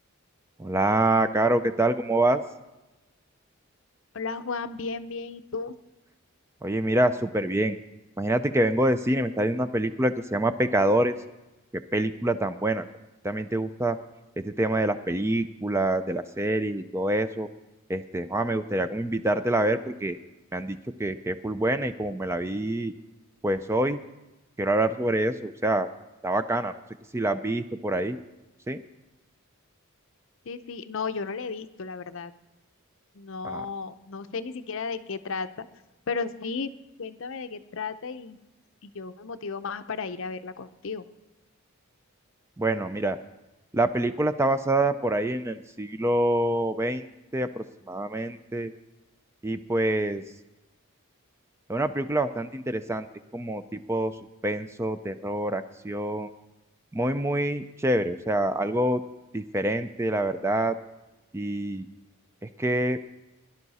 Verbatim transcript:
Hola, Caro, ¿qué tal? ¿Cómo vas? Hola Juan, bien, bien. ¿Y tú? Oye, mira, súper bien. Imagínate que vengo de cine, me está viendo una película que se llama Pecadores. Qué película tan buena. ¿También te gusta este tema de las películas, de las series y todo eso? Este, Juan, me gustaría como invitártela a ver porque me han dicho que, que es full buena y como me la vi pues hoy, quiero hablar sobre eso. O sea, está bacana. No sé si la has visto por ahí, ¿sí? Sí, sí. No, yo no la he visto, la verdad. Ah. No, no sé ni siquiera de qué trata, pero sí, cuéntame de qué trata y, y yo me motivo más para ir a verla contigo. Bueno, mira, la película está basada por ahí en el siglo veinte aproximadamente y pues es una película bastante interesante, es como tipo suspenso, terror, acción, muy, muy chévere, o sea, algo diferente, la verdad, y es que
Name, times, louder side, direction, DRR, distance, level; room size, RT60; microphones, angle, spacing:
voice 1, 0.6-2.4 6.6-7.8 8.2-11.2 11.7-12.9 13.2-14.0 14.4-17.5 17.9-20.2 20.5-22.9 23.4-24.0 24.6-25.9 26.2-26.7 27.1-28.2 28.7-28.8 33.4-33.6 42.6-43.2 43.7-47.1 47.3-48.7 49.4-50.2 51.7-53.1 53.3-54.1 54.4-56.3 56.9-59.0 59.3-60.7 61.3-61.9 62.6-63.0, right 1 dB, 10° right, 10 dB, 0.3 m, -26 dB
voice 2, 4.1-5.7 30.4-32.3 33.1-35.7 36.1-36.7 37.0-38.4 38.8-41.1, left 4 dB, 60° left, 11 dB, 0.6 m, -34 dB
17.5 x 11.0 x 4.1 m, 1.0 s
head